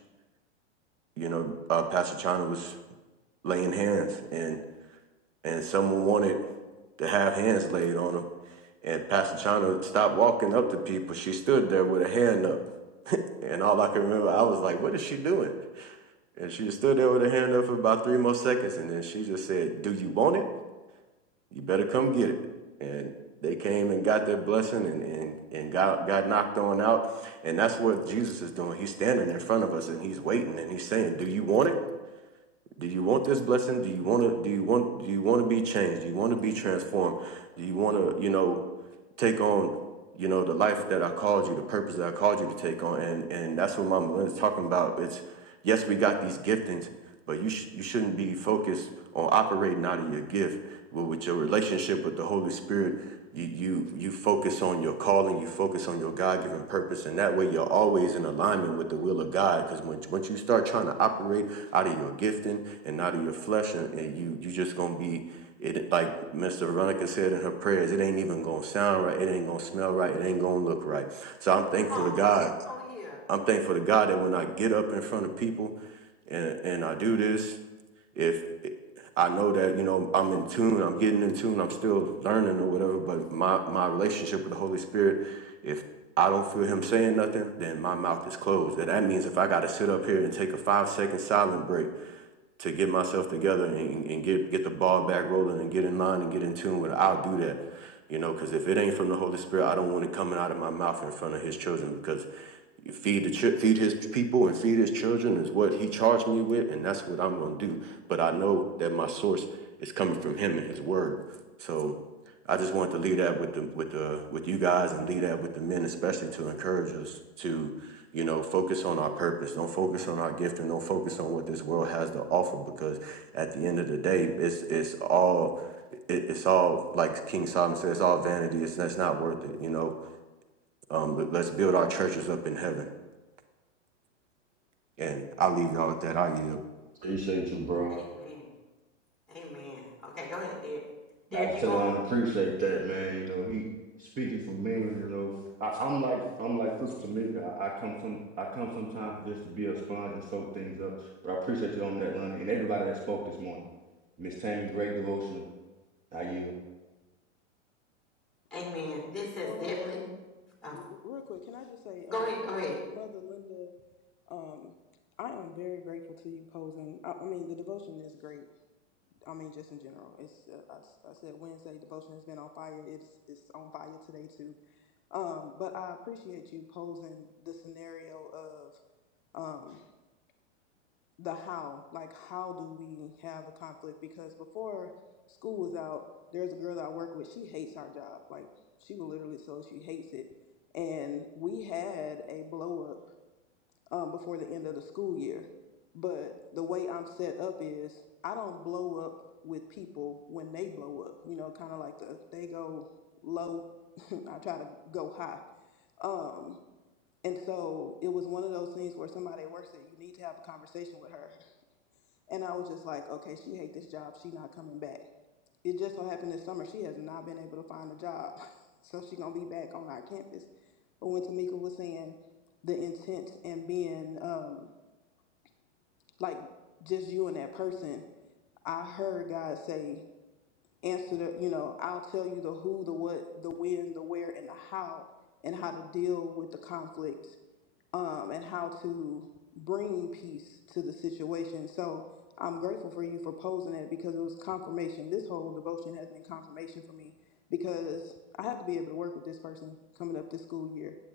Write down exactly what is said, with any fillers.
you know, uh, Pastor China was laying hands, and and someone wanted to have hands laid on him. And Pastor China stopped walking up to people. She stood there with her hand up. And all I can remember, I was like, what is she doing? And she stood there with her hand up for about three more seconds. And then she just said, do you want it? You better come get it. And they came and got their blessing and, and, and got, got knocked on out. And that's what Jesus is doing. He's standing in front of us and he's waiting and he's saying, do you want it? Do you want this blessing? Do you want to, do you want, do you want to be changed? Do you want to be transformed? Do you want to, you know, take on, you know, the life that I called you, the purpose that I called you to take on? And, and that's what Mama Linda's talking about. It's, yes, we got these giftings, but you, sh- you shouldn't be focused on operating out of your gift. But with your relationship with the Holy Spirit, you, you, you focus on your calling, you focus on your God-given purpose, and that way you're always in alignment with the will of God. Because when, once you start trying to operate out of your gifting and out of your flesh, and, and you you just gonna be, it, like Mister Veronica said in her prayers, it ain't even gonna sound right, it ain't gonna smell right, it ain't gonna look right. So I'm thankful to God. I'm thankful to God that when I get up in front of people and, and I do this, if I know that, you know, I'm in tune, I'm getting in tune, I'm still learning or whatever, but my, my relationship with the Holy Spirit, if I don't feel him saying nothing, then my mouth is closed. And that means if I got to sit up here and take a five second silent break to get myself together and, and get, get the ball back rolling and get in line and get in tune with it, I'll do that. You know, because if it ain't from the Holy Spirit, I don't want it coming out of my mouth in front of his children, because you feed the ch- feed his people and feed his children is what he charged me with, and that's what I'm going to do. But I know that my source is coming from him and his word. So I just wanted to leave that with the with the with you guys, and leave that with the men, especially to encourage us to, you know, focus on our purpose. Don't focus on our gift, and don't focus on what this world has to offer, because at the end of the day, it's it's all it, it's all like King Solomon says, it's all vanity. It's that's not worth it, you know. Um, but let's build our churches up in heaven. And I'll leave y'all with that. I'll yield. Appreciate you, bro. Amen. Amen. Okay, go ahead, Derek. I tell him I appreciate that, man. You know, he speaking for me. You know, I, I'm like I'm like Sister Tamika. I, I come from I come sometimes just to be a sponge and soak things up. But I appreciate you on that run, and everybody that spoke this morning. Miss Tammy, great devotion. I yield. Amen. This is definitely. Um, Real quick, can I just say, go um, ahead, go ahead. Mother Linda, um, I am very grateful to you posing. I, I mean, the devotion is great. I mean, just in general. It's uh, I, I said Wednesday, devotion has been on fire. It's it's on fire today, too. Um, but I appreciate you posing the scenario of um, the how. Like, how do we have a conflict? Because before school was out, there's a girl that I work with. She hates our job. Like, she will literally say she hates it. And we had a blow up um, before the end of the school year. But the way I'm set up is I don't blow up with people when they blow up. You know, kind of like the they go low, I try to go high. Um, and so it was one of those things where somebody at work said, you need to have a conversation with her. And I was just like, okay, she hates this job. She's not coming back. It just so happened this summer she has not been able to find a job. So she's going to be back on our campus. But when Tamika was saying the intent and being, um, like, just you and that person, I heard God say, answer the, you know, I'll tell you the who, the what, the when, the where, and the how, and how to deal with the conflict, um, and how to bring peace to the situation. So I'm grateful for you for posing it, because it was confirmation. This whole devotion has been confirmation for me, because I have to be able to work with this person coming up this school year.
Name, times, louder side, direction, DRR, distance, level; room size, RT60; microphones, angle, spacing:
voice 1, 1.2-2.8 3.4-4.6 5.4-6.4 7.0-8.2 8.8-12.6 13.1-16.0 16.4-20.5 21.5-22.4 22.8-23.1 23.4-31.8 32.8-38.6 39.2-39.7 40.2-45.4 45.6-46.9 47.3-48.9 49.1-72.5 73.3-75.7 76.3-77.6 78.2-78.4 79.0-85.8 86.2-92.2 92.6-102.6 102.9-109.5 109.8-111.2 111.6-111.9 112.5-125.5 126.1-129.9 130.9-132.9 135.0-136.6, right 5 dB, 80° right, 8 dB, 1.0 m, -27 dB
voice 2, 71.8-72.3 72.6-73.2 137.9-138.5 139.3-140.8 141.3-142.0 158.5-160.1 160.6-160.8 162.1-162.8, left 2 dB, ahead, -3 dB, 3.3 m, -36 dB
voice 3, 137.0-137.9 141.3-143.7 144.0-153.7 154.2-155.4 156.1-156.5, right 3 dB, 20° right, 0 dB, 1.0 m, -32 dB
voice 4, 159.4-160.1 160.7-162.3 162.8-163.7 164.3-164.7 165.2-168.5 169.2-174.5 175.1-178.7 179.3-179.8 181.2-184.9 185.3-188.5 188.8-190.3 190.7-193.0 193.9-195.5 195.9-199.2 199.4-202.9 203.2-203.6 204.0-205.4 206.0-206.6 207.2-211.5 212.3-215.0 215.6-220.4 221.0-222.2 222.6-224.7 226.2-226.5 226.8-228.0 228.6-230.0 230.8-235.0 235.4-237.4 237.9-239.3 239.5-242.0 242.4-247.1 247.5-250.9, left 9 dB, 45° left, 6 dB, 0.6 m, -38 dB
8.8 x 8.7 x 3.7 m, 1.1 s
hypercardioid pair, 120°, 37 cm